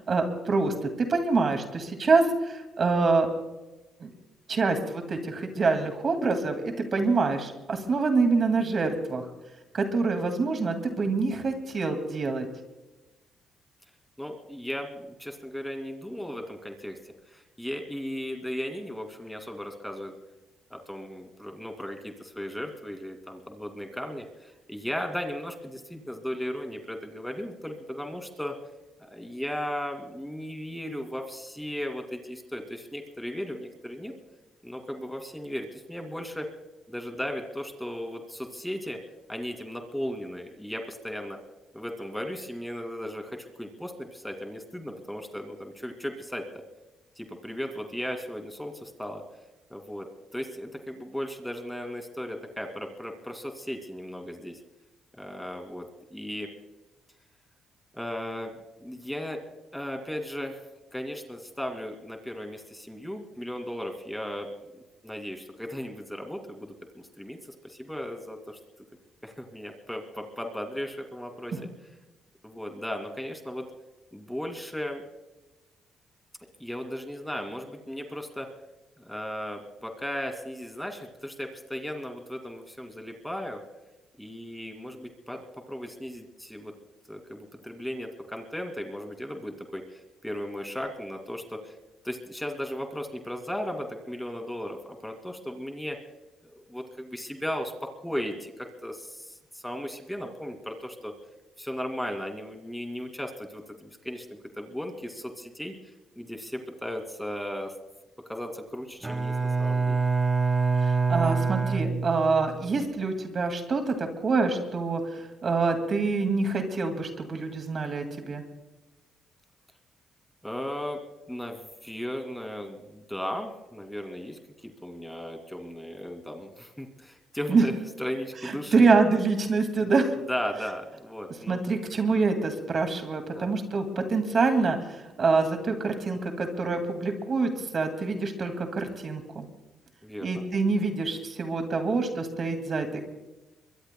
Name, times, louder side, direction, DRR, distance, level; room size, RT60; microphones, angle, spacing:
voice 1, 0.0-3.3 4.0-4.1 4.5-9.3 9.7-12.5 110.8-118.4 127.5-127.6 128.4-130.1 131.5-139.5 140.2-143.0, right 4 dB, 45° right, 6 dB, 2.2 m, -26 dB
voice 2, 14.2-17.0 17.3-20.1 20.7-28.5 29.0-34.1 34.6-36.5 36.9-39.0 39.3-41.4 41.7-46.4 47.2-49.2 49.7-50.1 50.3-54.6 55.2-56.5 57.9-59.4 59.7-60.6 60.9-67.4 67.6-68.6 69.2-71.6 72.4-73.7 74.1-75.0 76.6-78.5 79.0-83.6 84.2-85.4 85.7-86.7 87.1-91.7 92.0-96.0 96.4-97.7 98.0-101.1 101.6-104.3 104.6-107.7 108.3-110.0 112.6-112.7 120.4-121.0 121.3-128.9 129.8-129.9 130.3-131.6 133.3-133.5 140.0-140.4, equal, 5° left, 4 dB, 2.4 m, -36 dB
Bowed string instrument, 109.0-112.6, right 4 dB, 20° right, 1.2 m, -25 dB
23.0 x 22.0 x 2.3 m, 1.1 s
cardioid pair, 85°, 0 cm